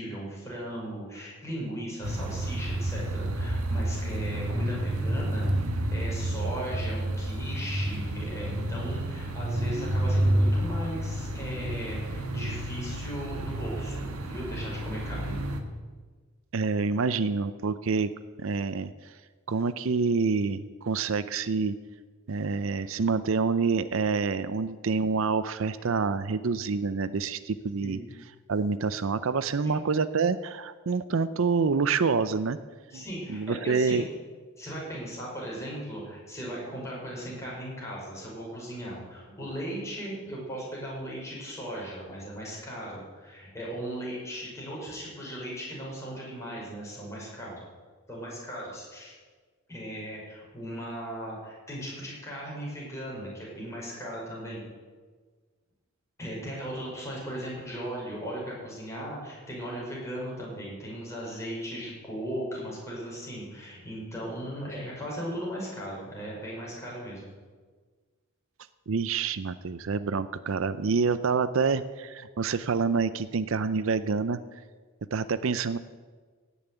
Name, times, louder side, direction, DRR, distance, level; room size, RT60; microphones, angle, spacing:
voice 1, 0.0-5.5 5.9-15.4 27.8-28.1 29.6-29.8 32.9-34.0 34.6-47.6 48.1-49.1 49.7-54.7 56.2-67.3 71.3-71.5, equal, 15° left, -5 dB, 5.7 m, -37 dB
little forest near the street with bugs, 2.0-15.6, right 1 dB, 85° right, 1.5 m, -30 dB
voice 2, 16.5-18.1 18.4-19.2 19.5-21.7 22.3-28.0 28.5-32.6 32.9-33.0 33.3-34.0 68.9-74.4 75.1-75.8, right 4 dB, 65° right, 14 dB, 0.5 m, -27 dB
16.5 x 7.1 x 9.2 m, 1.4 s
head